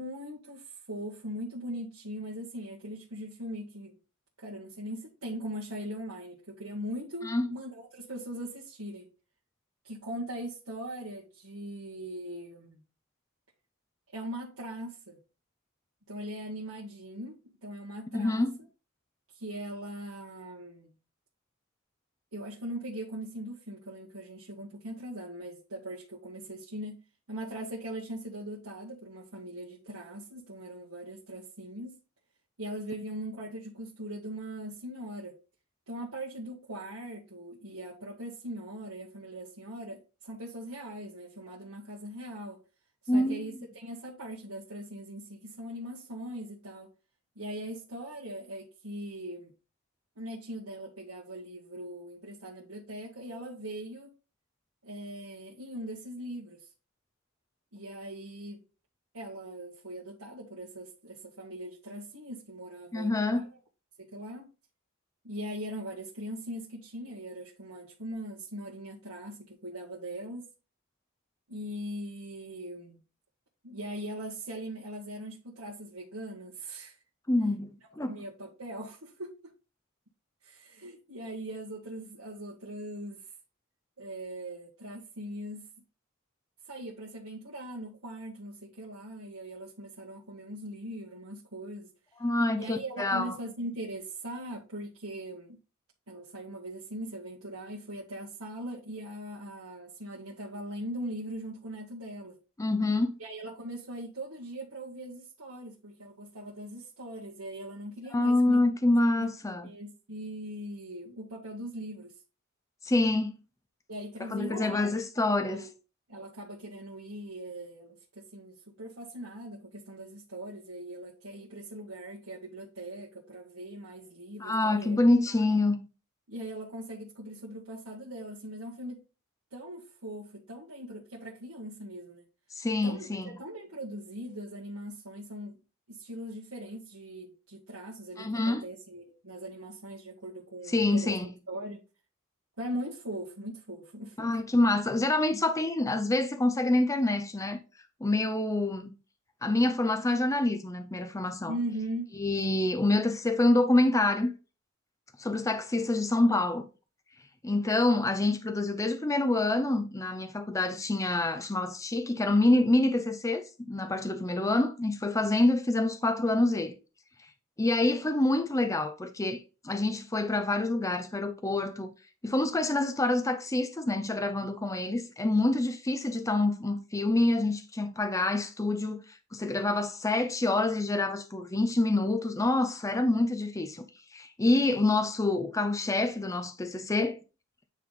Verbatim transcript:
muito fofo, muito bonitinho, mas assim, é aquele tipo de filme que, cara, eu não sei nem se tem como achar ele online, porque eu queria muito Hum, mandar outras pessoas assistirem. Que conta a história de. É uma traça. Então ele é animadinho, então é uma uhum. traça que ela. Eu acho que eu não peguei o comecinho do filme, porque eu lembro que a gente chegou um pouquinho atrasado, mas da parte que eu comecei a assistir, né? É uma traça que ela tinha sido adotada por uma família de traças, então eram várias tracinhas, e elas viviam num quarto de costura de uma senhora. Então a parte do quarto e a própria senhora e a família da senhora são pessoas reais, né? Filmado numa casa real. Só que aí você Hum, tem essa parte das tracinhas em si, que são animações e tal. E aí a história é que o netinho dela pegava livro emprestado na biblioteca e ela veio, é, em um desses livros. E aí ela foi adotada por essas, essa família de tracinhas que morava em um quarto, uhum. não sei o que lá. E aí eram várias criancinhas que tinha, e era acho que uma, tipo uma senhorinha traça que cuidava delas. E, e aí elas, se, alime- elas eram tipo traças veganas, Hum. não comia papel. E aí as outras, as outras é, tracinhas saía para se aventurar no quarto, não sei o que lá, e aí elas começaram a comer uns livros, umas coisas. Ai, E que aí ela legal. começou a se interessar porque ela saiu uma vez assim, se aventurar, e foi até a sala e a, a senhorinha estava lendo um livro junto com o neto dela. Uhum. E aí ela começou a ir todo dia para ouvir as histórias, porque ela gostava das histórias, e aí ela não queria mais que o Ah, que neto massa. comesse o papel dos livros. Sim, E aí tem para os poder preservar as enredos, histórias. ela acaba querendo ir, é, ela fica assim super fascinada com a questão das histórias, e aí ela quer ir para esse lugar que é a biblioteca para ver mais livros e tal, Ah, e que aí ela vai, bonitinho. e aí ela consegue descobrir sobre o passado dela, assim, mas é um filme tão fofo, tão bem, pro- porque é para criança mesmo, né? Sim, Tão, mas é sim. tão bem produzido, as animações são estilos diferentes de, de traços ali que Uhum. acontecem nas animações de acordo com o Sim, pedaço da sim. história. Então é muito fofo, muito fofo. Ai, que massa. Geralmente só tem, às vezes você consegue na internet, né? O meu, a minha formação é jornalismo, né? Primeira formação. Uhum. E o meu T C C foi um documentário sobre os taxistas de São Paulo. Então, a gente produziu desde o primeiro ano, na minha faculdade tinha, chamava-se chique, que eram mini, mini T C Cs, na partir do primeiro ano. A gente foi fazendo e fizemos quatro anos ele. E aí foi muito legal, porque a gente foi para vários lugares, para o aeroporto, e fomos conhecendo as histórias dos taxistas, né? A gente ia gravando com eles. É muito difícil editar um, um filme, a gente tinha que pagar estúdio, você gravava sete horas e gerava tipo vinte minutos. Nossa, era muito difícil. E o nosso, o carro-chefe do nosso T C C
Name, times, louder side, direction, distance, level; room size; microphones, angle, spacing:
voice 1, 0.0-4.0 4.4-9.1 9.8-12.8 14.1-15.2 16.1-18.5 19.3-20.9 22.3-27.0 27.3-32.0 32.6-35.4 35.9-42.6 43.0-46.9 47.3-49.5 50.1-54.1 54.8-56.7 57.7-58.6 59.1-63.6 64.0-64.5 65.2-70.5 71.5-73.0 73.6-77.0 77.8-79.5 80.4-83.3 84.0-85.7 86.6-91.9 92.5-95.6 96.1-102.4 103.2-108.6 108.9-109.3 109.6-112.2 113.9-115.7 116.1-125.4 126.3-129.0 129.5-132.2 132.8-135.6 135.9-141.2 141.5-141.8 142.6-144.4 151.5-152.1, right 1 dB, 85° right, 1.7 m, -40 dB
voice 2, 18.1-18.5 43.1-43.5 62.9-63.5 77.3-78.1 92.2-93.3 102.6-103.1 108.1-109.7 112.8-113.3 114.3-115.7 124.4-125.8 132.5-133.3 138.2-138.6 140.7-141.3 144.2-147.6 148.0-148.9 149.4-151.5 152.2-154.3 155.2-156.7 157.4-166.8 167.2-167.3 167.6-171.9 172.2-183.9 184.1-187.2, left 2 dB, 15° left, 0.5 m, -27 dB
9.2 x 3.4 x 3.9 m
head